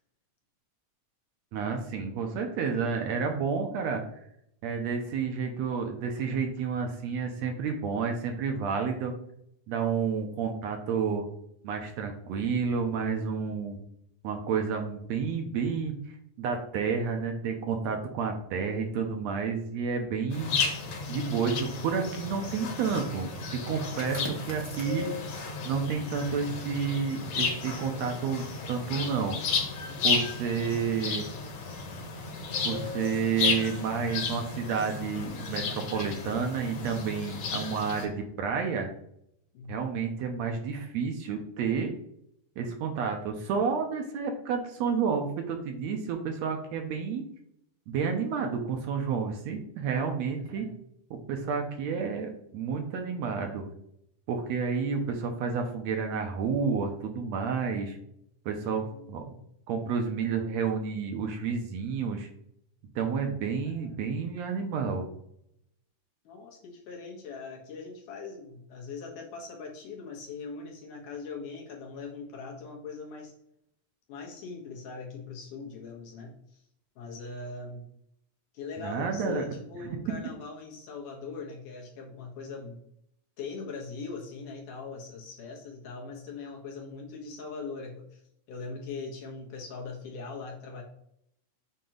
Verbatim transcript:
Ah, sim, com certeza. Era bom, cara. É, desse jeito, desse jeitinho assim é sempre bom, é sempre válido. Dar um contato mais tranquilo, mais um, uma coisa bem, bem da terra, né? Ter contato com a terra e tudo mais. E é bem de boa. Tipo, por aqui não tem tanto. Te confesso que aqui não tem tanto esse, esse contato, tanto não. Por ser por ser mais uma cidade metropolitana e também é uma área de praia, realmente é mais difícil ter esse contato. Só nessa época de São João, feito eu te disse, o pessoal aqui é bem, bem animado com São João, sim. Realmente o pessoal aqui é muito animado, porque aí o pessoal faz a fogueira na rua, tudo mais. O pessoal ó, compra os milhos, reúne os vizinhos. Então é bem, bem animal. Nossa, que diferente. Aqui a gente faz, às vezes até passa batido, mas se reúne assim na casa de alguém, cada um leva um prato, é uma coisa mais, mais simples, sabe? Aqui pro sul, digamos, né? Mas ah, que legal, deve ser Nada. tipo o carnaval em Salvador, né? Que acho que é uma coisa tem no Brasil, assim, né, e tal, essas festas e tal, mas também é uma coisa muito de Salvador. Eu lembro que tinha um pessoal da filial lá que trabalhava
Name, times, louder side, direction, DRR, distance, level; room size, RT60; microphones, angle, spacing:
voice 1, 1.5-4.0 4.6-9.1 9.7-11.3 11.6-13.8 14.2-20.6 21.1-25.1 25.7-29.4 30.0-31.3 32.6-38.9 39.7-41.9 42.6-47.3 47.9-50.7 51.3-53.6 54.3-58.0 58.5-59.3 59.7-62.3 63.0-65.0 78.8-79.5 79.8-80.2, right 6 dB, 70° right, 3 dB, 1.9 m, -30 dB
sound 1, 20.3-38.1, left 5 dB, 65° left, 2.3 m, -33 dB
sound 2, 23.5-29.0 29.4-29.6, left 1 dB, 45° left, 0.3 m, -45 dB
voice 2, 29.9-30.2 39.5-40.0 50.5-50.7 58.6-59.4 63.6-63.8 66.2-73.3 74.1-76.6 77.0-77.8 78.5-82.8 83.4-88.2 88.5-90.8, left 4 dB, 90° left, 0 dB, 2.9 m, -41 dB
7.8 x 3.0 x 5.1 m, 0.71 s
omnidirectional pair, 3.5 m